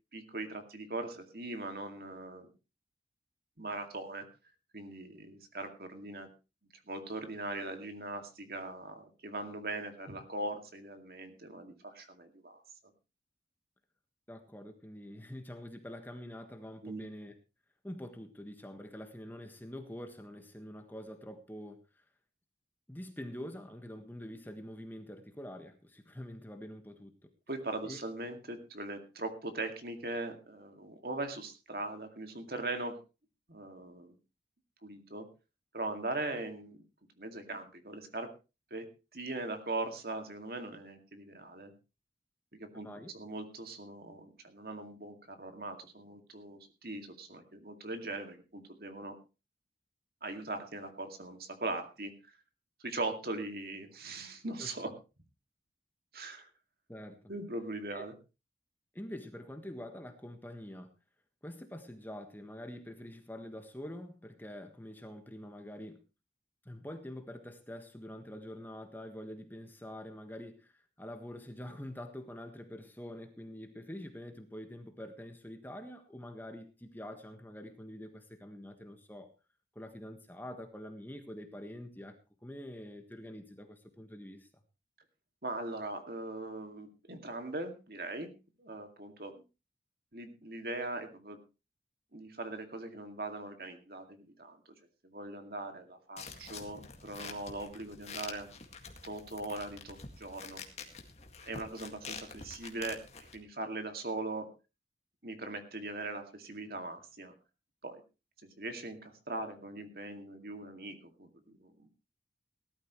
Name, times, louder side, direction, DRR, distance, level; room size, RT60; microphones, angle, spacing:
voice 1, 0.1-2.5 3.6-4.3 4.7-6.3 6.9-12.6 16.8-17.0 27.5-33.0 33.5-34.1 34.8-35.3 35.7-36.8 37.2-38.3 38.7-38.9 39.1-41.7 42.5-42.9 43.1-49.2 50.2-52.1 52.8-54.9 56.1-56.5 57.3-58.1 85.4-88.3 88.6-89.3 90.1-91.4 92.1-94.6 95.0-98.5 99.0-100.6 101.4-103.0 103.3-104.5 105.2-107.3 107.8-108.0 108.6-111.9, right 2 dB, 55° right, 6 dB, 2.3 m, -40 dB
voice 2, 14.3-17.3 17.8-22.0 22.9-27.3 27.8-28.0 42.8-43.1 54.6-54.7 56.9-57.2 57.9-58.0 58.9-60.9 61.4-66.0 66.6-79.3 79.7-84.5, left 1 dB, 10° left, 6 dB, 1.5 m, -46 dB
sound 1, 96.2-103.4, left 5 dB, 40° left, 2.0 m, -47 dB
18.5 x 12.5 x 3.1 m, 0.29 s
head